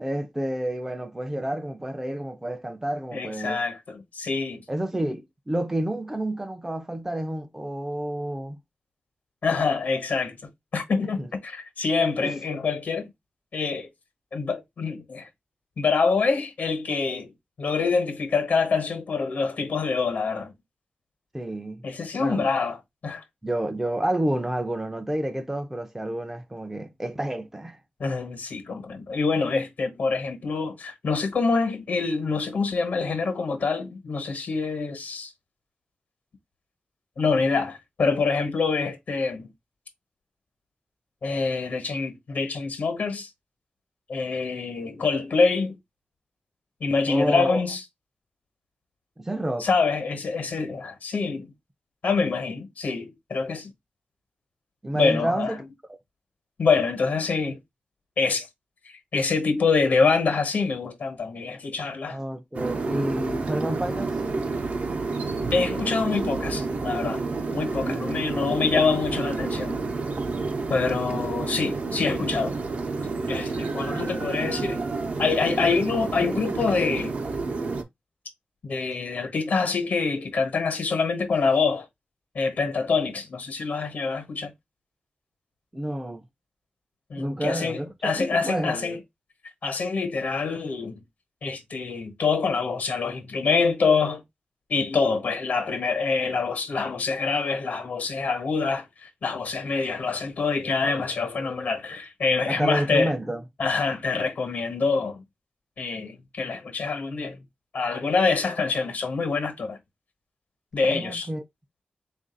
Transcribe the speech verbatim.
Este, y bueno, puedes llorar, como puedes reír, como puedes cantar, como puedes... Exacto, sí. Eso sí, lo que nunca, nunca, nunca va a faltar es un oh. Ajá, exacto. Siempre, en, en cualquier... eh, ba- bravo es el que logra identificar cada canción por los tipos de O, la verdad. Sí. Ese sí es un Bueno, bravo. yo, yo, algunos, algunos, no te diré que todos, pero sí algunos es como que esta es esta. Eh, Sí, comprendo. Y bueno, este, por ejemplo, no sé cómo es el, no sé cómo se llama el género como tal, no sé si es, no, ni idea. Pero por ejemplo, este, eh, The Chain, The Chainsmokers, eh, Coldplay, Imagine Oh, Dragons, ese es rock. ¿sabes? Ese, ese, sí, ah, me imagino, sí, creo que sí. Imagine Bueno, Dragons sé que- ah, bueno, entonces sí, ese, ese tipo de, de bandas así me gustan también escucharlas. Ok, ¿y Twenty One Pilots? He escuchado muy pocas, la verdad, muy pocas, no me, no me llama mucho la atención, pero sí, sí he escuchado. Este, ¿cuál otro te podría decir? Hay, hay, hay, uno, hay un grupo de, de, de artistas así que, que cantan así solamente con la voz, eh, Pentatonix, no sé si los has llegado a escuchar, No, mm, que nunca, nunca he hacen, escuchado ese hacen, tipo de hacen, género. hacen, hacen literal este, todo con la voz, o sea, los instrumentos y todo, pues la primer, eh, la voz, las voces graves, las voces agudas, las voces medias, lo hacen todo y queda demasiado fenomenal. Eh, es Hasta los más, te, instrumentos. ajá, te recomiendo eh, que la escuches algún día. Alguna de esas canciones son muy buenas todas, de Ok. ellos.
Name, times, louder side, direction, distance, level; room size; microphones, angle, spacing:
voice 1, 0.0-3.6 4.7-8.6 11.2-11.3 12.2-12.4 21.3-21.8 22.2-22.5 23.4-27.8 47.1-47.6 49.2-49.7 54.8-55.6 55.9-56.0 62.1-64.2 67.8-68.3 85.7-86.2 87.2-89.0 102.5-103.4 110.9-111.4, right 1 dB, 10° right, 0.5 m, -29 dB
voice 2, 3.1-4.6 9.4-10.4 10.7-13.1 13.5-13.9 14.3-15.3 15.8-17.3 17.6-20.5 21.8-22.8 23.0-23.2 28.0-35.3 37.2-39.5 41.2-43.3 44.1-45.8 46.8-47.8 49.6-51.5 52.0-53.7 54.9-55.5 56.6-57.6 58.2-58.5 58.8-62.2 65.5-69.8 70.7-72.6 73.3-74.8 75.2-77.1 78.6-81.9 82.3-84.5 87.1-89.0 89.6-91.0 91.4-94.2 94.7-103.1 103.6-105.2 105.8-107.4 107.7-109.8 110.7-111.3, left 4 dB, 85° left, 1.1 m, -26 dB
sound 1, 62.5-77.8, right 3 dB, 60° right, 0.7 m, -29 dB
3.7 x 2.6 x 3.7 m
wide cardioid pair, 130°, 3 cm